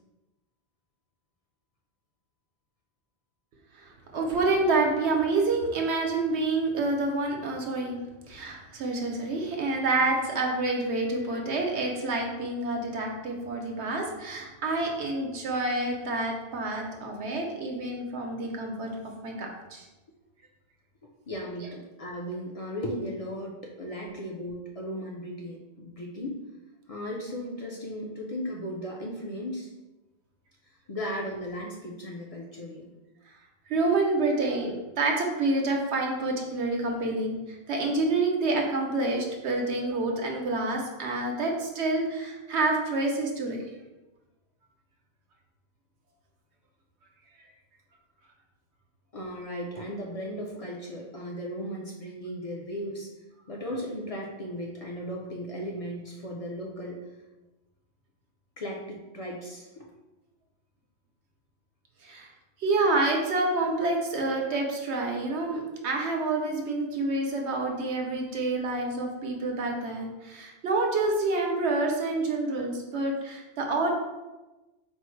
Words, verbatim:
Uh, wouldn't that be amazing? Imagine being uh, the one. Uh, sorry, sorry, sorry, sorry. Uh, that's a great way to put it. It's like being a detective for the past. I enjoy that part of it, even from the comfort of my couch. Yeah, me too. I've been uh, reading a lot lately about Roman Britain. Britain. Uh, it's so interesting to think about the influence they had on the landscapes and the culture here. Roman Britain, that's a period I find particularly compelling. The engineering they accomplished, building roads and glass, uh, that still have traces today. Uh, right, and the blend of culture, uh, the Romans bringing their waves, but also interacting with and adopting elements for the local Celtic tribes. Yeah, it's a complex uh, tapestry. You know, I have always been curious about the everyday lives of people back then. Not just the emperors and generals, but the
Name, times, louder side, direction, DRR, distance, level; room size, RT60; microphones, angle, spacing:
voice 1, 3.8-8.0 8.2-18.9 19.2-19.9 33.7-43.6 62.0-62.3 62.6-73.9, right 2 dB, 70° right, 1 dB, 1.0 m, -28 dB
voice 2, 21.3-26.4 26.9-29.7 30.9-32.9 49.1-53.1 53.5-57.0 58.6-59.9, equal, 45° left, -2 dB, 0.4 m, -36 dB
4.4 x 2.1 x 4.4 m, 1.1 s
omnidirectional pair, 1.2 m